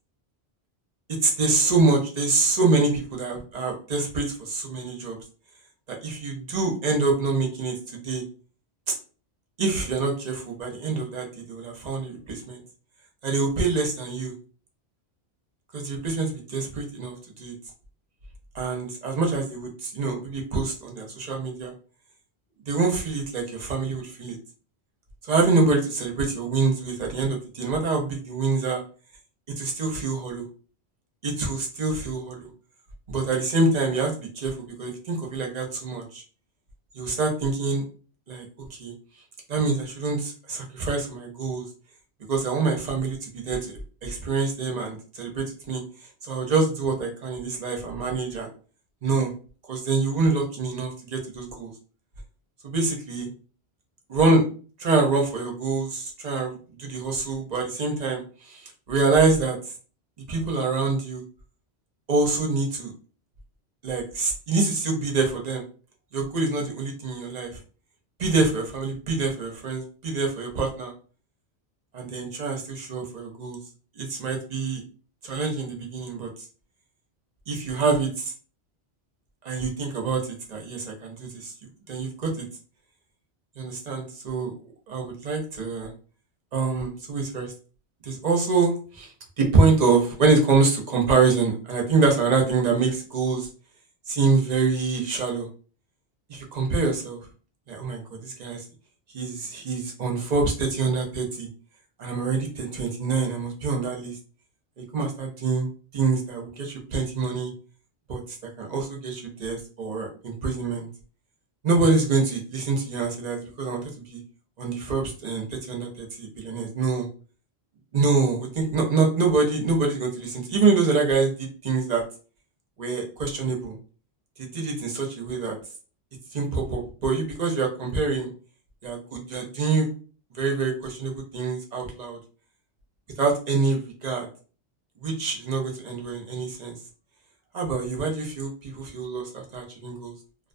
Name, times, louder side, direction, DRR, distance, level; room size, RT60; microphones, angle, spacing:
voice 1, 1.2-5.2 5.9-8.2 9.6-12.6 13.2-14.3 15.7-17.5 18.5-21.7 22.7-24.4 25.3-28.8 29.6-30.5 31.2-32.5 33.1-36.2 36.9-37.8 38.3-38.5 38.8-38.9 39.5-41.6 42.3-43.6 44.0-45.8 46.3-48.5 49.0-49.3 49.7-51.7 52.6-53.3 54.1-54.4 54.8-59.6 60.3-61.2 62.1-62.9 63.8-65.6 66.1-67.5 68.2-70.9 71.9-73.6 74.0-74.8 75.2-76.3 77.5-78.3 79.4-81.5 81.9-82.5 83.6-84.5 84.9-85.9 86.5-87.5 88.0-89.1 89.4-93.5 94.1-95.5 96.3-97.2 97.7-98.6 99.1-101.5 102.0-104.1 104.9-107.5 108.1-110.9 111.6-114.2 114.6-117.1 117.9-122.0 122.8-123.8 124.4-125.6 126.3-128.3 128.8-129.9 130.4-132.2 133.2-134.3 135.0-136.7 137.5-140.1, right 4 dB, 45° right, 1 dB, 0.6 m, -25 dB
2.4 x 2.2 x 2.5 m, 0.38 s
omnidirectional pair, 1.1 m